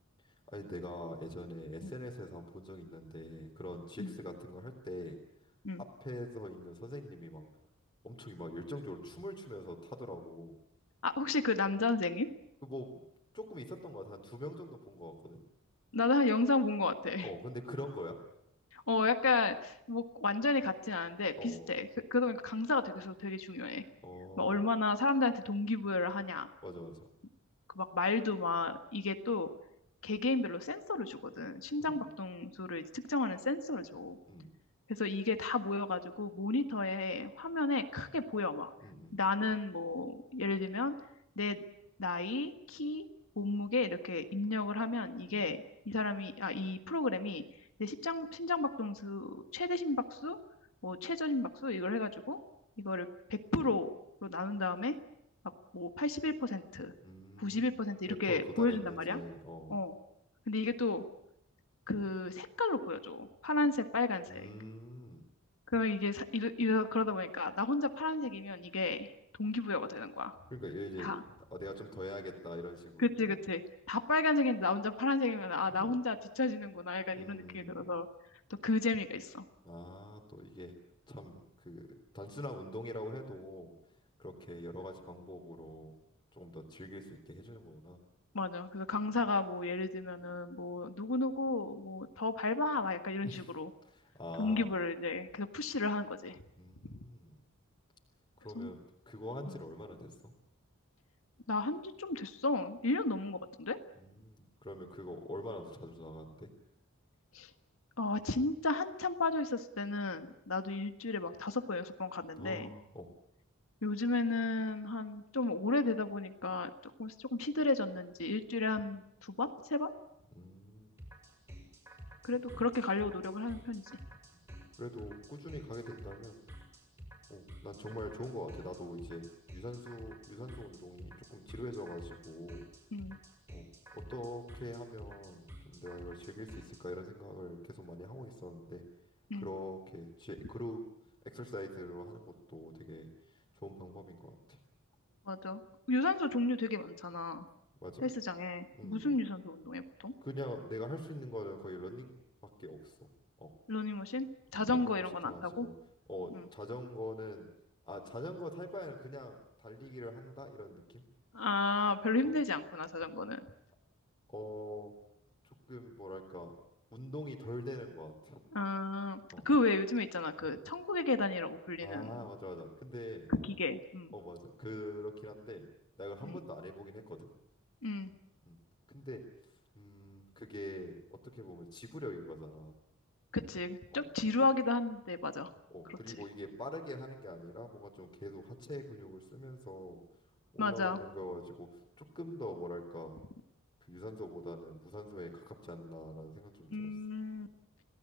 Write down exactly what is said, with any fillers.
아니, 내가 예전에 에스엔에스에서 본 적이 있는데 그런 음, 지엑스 같은 걸 할 때 음. 앞에서 있는 선생님이 막 엄청 막 열정적으로 춤을 추면서 타더라고. 아, 혹시 그 남자 선생님? 그 뭐 조금 있었던 것 같아. 한 두 명 정도 본 것 같거든. 나도 한 영상 본 것 같아. 어, 근데 그런 거야? 어, 약간, 뭐, 완전히 같진 않은데, 어, 비슷해. 그, 그러다 보니까 강사가 되게, 되게 중요해. 뭐 어, 얼마나 사람들한테 동기부여를 하냐. 맞아, 맞아. 그 막 말도 막, 이게 또, 개개인별로 센서를 주거든. 심장박동수를 측정하는 센서를 줘. 음, 그래서 이게 다 모여가지고, 모니터에, 화면에 크게 보여, 막. 음, 나는 뭐, 예를 들면, 내 나이, 키, 몸무게, 이렇게 입력을 하면, 이게, 이 사람이, 아, 이 프로그램이, 내 심장, 심장박동수, 최대 심박수, 뭐 최저 심박수 이걸 해가지고 이거를 백 퍼센트로 나눈 다음에 막 뭐 팔십일 퍼센트, 음, 구십일 퍼센트 몇 프로 이렇게 보여준단 도달했는지. 말이야. 어, 어. 근데 이게 또 그 색깔로 보여줘. 파란색, 빨간색. 음, 그럼 이게 사- 이러, 이러, 그러다 보니까 나 혼자 파란색이면 이게 동기부여가 되는 거야. 그러니까 이제 다. 어, 내가 좀 더 해야겠다 이런 식으로. 그치, 그치. 다 빨간색인데 나 혼자 파란색이면 아, 나 혼자 뒤처지는구나. 약간 이런 느낌이 음, 들어서 또 그 재미가 있어. 아, 또 이게 참 그 단순한 운동이라고 해도 그렇게 여러 가지 방법으로 조금 더 즐길 수 있게 해주는 거구나. 맞아. 그래서 강사가 뭐 예를 들면은 뭐 누구누구 뭐 더 밟아 막 약간 이런 식으로 아, 동기부를 이제 계속 푸시를 하는 거지. 음, 그래서 그러면 그거 한 지는 얼마나 됐어? 나 한지 좀 됐어. 일 년 넘은 것 같은데? 음, 그러면 그거 얼마나 더 자주 나가는데? 아, 진짜 한참 빠져 있었을 때는 나도 일주일에 막 다섯 번, 여섯 번 갔는데 어, 요즘에는 한 좀 오래되다 보니까 조금, 조금 시들해졌는지 일주일에 한 두 번? 세 번? 음, 그래도 그렇게 가려고 노력을 하는 편이지. 그래도 꾸준히 가게 된다면 어, 난 정말 좋은 것 같아. 나도 이제 유산소, 유산소 운동이 조금 지루해져가지고 음. 어, 어떻게 하면 좀 내가 이걸 즐길 수 있을까 이런 생각을 계속 많이 하고 있었는데 음. 그렇게 제- 그룹 엑서사이즈로 하는 것도 되게 좋은 방법인 것 같아. 맞아. 유산소 종류 되게 많잖아. 맞아. 헬스장에. 무슨 음, 유산소 운동해, 보통? 그냥 내가 할 수 있는 거는 거의 러닝밖에 없어. 어, 러닝머신? 자전거 이런 건 안 타고? 러닝머신도 어 응. 자전거는 아 자전거 탈 바에는 그냥 달리기를 한다 이런 느낌? 아, 별로 힘들지 않구나, 자전거는. 어 조금 뭐랄까 운동이 덜 되는 것 같아. 아, 어. 그 외에 요즘에 있잖아. 그 천국의 계단이라고 아, 불리는 맞아, 맞아. 근데, 그 기계. 응. 어, 맞아. 그렇긴 한데, 내가 한 번도 응. 안 해보긴 했거든. 응. 음. 근데, 음, 그게 어떻게 보면 지구력인 거잖아. 그치. 좀 어, 지루하기도 한데, 맞아. 어, 그리고 그렇지. 이게 빠르게 하는 게 아니라 뭔가 좀 계속 하체 근육을 쓰면서 올라가는 맞아. 거가지고 조금 더 뭐랄까, 그 유산소보다는 무산소에 가깝지 않나라는 생각 좀 들었어. 음.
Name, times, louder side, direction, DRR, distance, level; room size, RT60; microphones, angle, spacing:
voice 1, 0.5-5.2 5.8-7.5 8.0-10.5 12.6-13.0 13.3-15.4 17.2-18.2 21.3-21.7 24.0-24.6 26.6-27.1 31.8-32.1 34.3-34.5 38.8-39.2 45.3-45.5 57.0-57.7 58.1-59.8 64.3-65.3 70.5-71.1 71.5-73.4 75.7-75.9 77.1-77.9 79.6-80.7 81.1-81.9 82.1-83.7 84.2-85.9 86.3-88.0 93.2-93.5 93.8-94.7 96.6-97.4 98.4-98.8 99.1-100.3 104.0-106.5 112.4-113.1 120.4-120.9 122.5-122.6 124.8-126.4 127.3-129.3 129.5-132.6 133.5-133.7 133.9-138.8 139.3-140.8 141.2-143.1 143.6-144.6 147.8-148.1 148.8-149.2 150.2-152.1 152.6-153.1 153.4-153.5 154.5-155.7 156.1-157.5 157.8-161.0 162.2-162.4 164.3-164.9 165.4-166.5 166.9-168.4 169.3-169.5 171.8-173.3 174.1-175.7 176.0-177.3 178.4-178.6 178.9-179.2 179.8-181.0 181.3-182.7 183.9-184.1 185.7-190.0 190.5-191.7 192.0-193.2 193.9-196.9, left 1 dB, 20° left, 2 dB, 3.7 m, -44 dB
voice 2, 11.0-12.3 15.9-17.3 18.7-23.8 24.4-26.5 27.7-29.5 30.0-34.2 34.9-38.7 39.1-41.0 41.4-41.6 42.0-43.0 43.4-45.6 45.8-47.4 47.8-50.4 50.8-52.4 52.8-53.9 54.2-55.0 55.7-56.9 57.4-59.2 59.7-59.9 60.5-61.1 61.9-64.2 65.7-69.1 69.4-70.4 71.0-71.1 73.0-73.6 73.9-78.1 78.6-79.4 88.3-93.7 94.4-96.4 98.5-98.7 99.5-99.6 101.5-103.8 107.3-107.5 108.0-112.7 113.8-116.7 117.0-119.9 122.2-123.8 132.9-133.2 139.3-139.5 145.3-145.6 145.9-147.4 148.0-150.1 153.7-154.3 154.5-155.7 156.3-156.4 161.3-163.4 168.5-172.1 173.3-174.1 176.2-176.4 177.8-178.1 183.3-185.5 186.1-186.2 190.6-191.0 196.7-197.5, left 3 dB, 75° left, 8 dB, 1.7 m, -33 dB
sound 1, 121.0-136.8, equal, 15° right, 6.3 m, -51 dB
28.0 x 18.5 x 8.5 m, 0.78 s
head